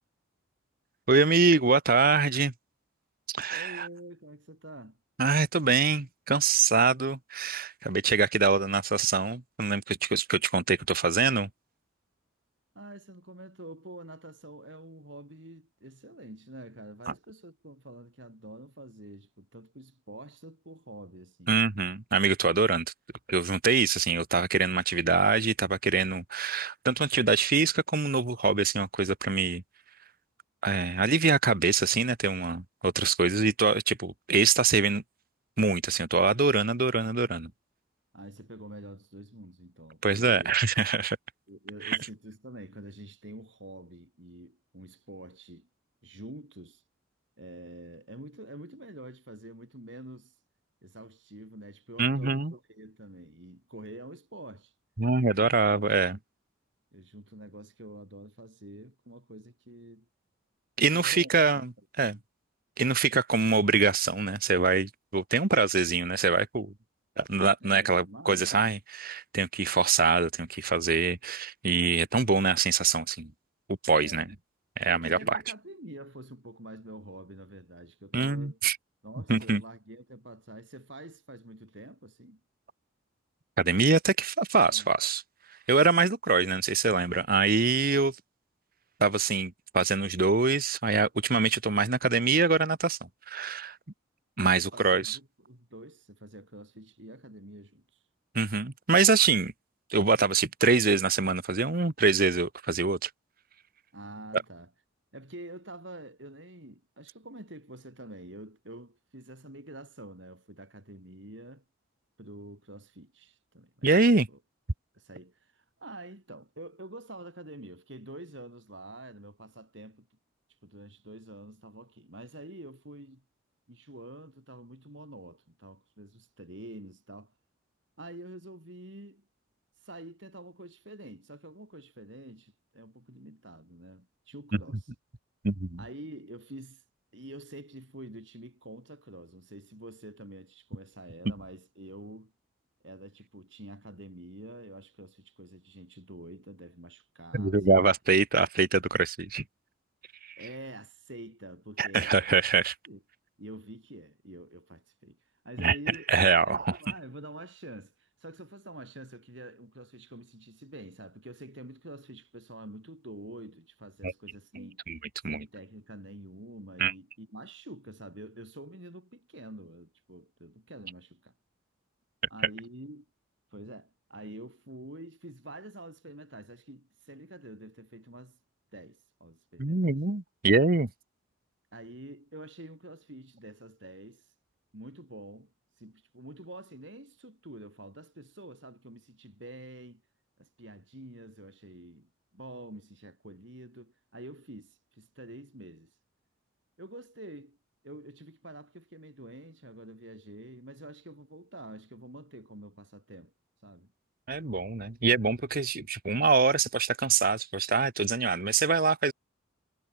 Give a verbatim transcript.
Oi, amigo, boa tarde. Oi, como é que você tá? Ai, tô bem, cansado. Acabei de chegar aqui da aula da natação. Eu não lembro que eu te, que eu te contei que eu tô fazendo. Ah, você não comentou. Pô, natação é um hobby excelente, né, cara? Várias pessoas estão falando que adoram fazer, tipo, tanto por esporte, tanto por hobby, assim. Uhum. Amigo, eu tô adorando. Eu juntei isso, assim, eu tava querendo uma atividade, tava querendo tanto uma atividade física como um novo hobby, assim, uma coisa pra me é, aliviar a cabeça, assim, né, ter uma, outras coisas. E tô, tipo, esse tá servindo muito, assim, eu tô adorando, adorando, adorando. Aí você pegou o melhor dos dois mundos, então, Pois é. porque eu, eu- eu sinto isso também. Quando a gente tem um hobby e um esporte juntos, é, é muito, é muito melhor de fazer, é muito menos exaustivo, né? Tipo, eu adoro Uhum. correr também. E correr é um esporte. Ai, adorava, é. Eu junto um negócio que eu adoro fazer com uma coisa que E não eu gosto. fica. É. E não fica como uma obrigação, né? Você vai. Tem um prazerzinho, né? Você vai. Pô, não não é É, aquela coisa assim, demais. ai, tenho que ir forçado, tenho que fazer. E é tão bom, né? A sensação, assim, o pós, É. né? É a Eu melhor queria que a parte. academia fosse um pouco mais meu hobby, na verdade, que eu Hum. tô. Nossa, eu larguei um tempo atrás. Você faz faz muito tempo, assim? Academia até que fa- faço, É. faço. Eu era mais do cross, né? Não sei se você lembra. Aí eu tava assim, fazendo os dois. Aí a- ultimamente eu tô mais na academia, agora natação. Mas o cross. Fazendo os dois, você fazia CrossFit e academia juntos. Uhum. Mas assim, eu botava tipo três vezes na semana eu fazia um, três vezes eu fazia outro. Ah, tá. É porque eu tava, eu nem, acho que eu comentei com você também. Eu, eu fiz essa migração, né? Eu fui da academia pro CrossFit também, E mas aí? tipo, eu saí. Ah, então, eu, eu gostava da academia. Eu fiquei dois anos lá, era meu passatempo, tipo, durante dois anos tava ok. Mas aí eu fui enjoando, tava muito monótono, tava com os mesmos treinos e tal. Aí eu resolvi sair e tentar uma coisa diferente. Só que alguma coisa diferente é um pouco limitado, né? Tinha o cross. Uhum. Aí eu fiz. E eu sempre fui do time contra cross. Não sei se você também antes de começar era, mas eu era tipo, tinha academia. Eu acho que CrossFit coisa de gente doida, deve machucar, Eu sei jogava a lá. feita, a feita do CrossFit. É, aceita, porque. E e eu vi que é, e eu, eu participei. Mas aí É eu real. falava, ah, eu vou dar uma chance. Só que se eu fosse dar uma chance, eu queria um CrossFit que eu me sentisse bem, sabe? Porque eu sei que tem muito CrossFit que o pessoal é muito doido de fazer as coisas assim, Muito, muito, sem muito. técnica nenhuma e, e machuca, sabe? Eu, eu sou um menino pequeno, eu, tipo, eu não quero me machucar. Aí, pois é. Aí eu fui, fiz várias aulas experimentais. Acho que, sem brincadeira, eu devo ter feito umas dez aulas experimentais. Uhum. E aí? Aí eu achei um CrossFit dessas dez muito bom. Sim, tipo, muito bom assim, nem estrutura, eu falo das pessoas, sabe? Que eu me senti bem, as piadinhas eu achei bom, me senti acolhido. Aí eu fiz, fiz três meses. Eu gostei. Eu, eu tive que parar porque eu fiquei meio doente, agora eu viajei, mas eu acho que eu vou voltar, acho que eu vou manter como meu passatempo, sabe? É bom, né? E é bom porque, tipo, uma hora você pode estar cansado, você pode estar, ai, tô desanimado. Mas você vai lá, faz.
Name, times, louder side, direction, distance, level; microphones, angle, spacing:
voice 1, 1.1-2.5 3.3-3.9 5.2-11.5 17.1-17.2 21.5-22.9 23.3-29.6 30.6-35.0 35.6-37.5 40.0-41.2 41.8-42.0 52.0-52.6 55.0-56.2 60.8-61.7 62.0-62.2 62.8-66.7 67.2-73.3 73.7-74.3 74.8-75.4 78.1-78.8 79.3-79.6 83.6-85.2 85.7-88.2 89.0-93.0 93.3-93.8 94.4-95.2 98.3-99.5 99.9-103.1 104.3-104.4 113.8-114.3 135.4-135.8 147.3-149.4 150.2-150.4 151.8-152.7 155.6-155.8 156.1-156.7 164.0-164.1 164.5-165.0 165.2-165.5 166.8-166.9 179.6-180.9 204.3-209.1, right 4 dB, 50° right, 1.4 m, -24 dB
voice 2, 3.5-5.0 12.8-21.5 38.1-40.5 41.5-45.7 46.0-46.8 47.4-50.4 50.8-52.4 52.7-54.7 55.3-55.5 55.8-56.1 56.9-60.1 60.9-61.3 61.5-61.6 62.0-62.2 67.6-68.5 74.0-74.3 74.8-78.6 79.0-82.4 84.7-84.9 94.4-98.0 103.9-104.7 105.1-111.6 112.2-113.9 114.3-114.4 114.9-120.1 120.6-123.2 123.7-127.3 128.0-129.2 129.8-134.8 135.8-136.8 137.1-142.3 142.8-147.8 150.4-152.4 152.9-153.0 153.4-155.2 155.4-156.1 156.5-164.8 165.3-171.3 172.3-173.1 173.5-178.4 178.7-179.9 181.7-184.3 184.7-185.5 185.8-190.0 190.4-195.9 196.8-197.6 197.8-203.3 203.6-203.9, right 1 dB, 65° right, 7.1 m, -46 dB
head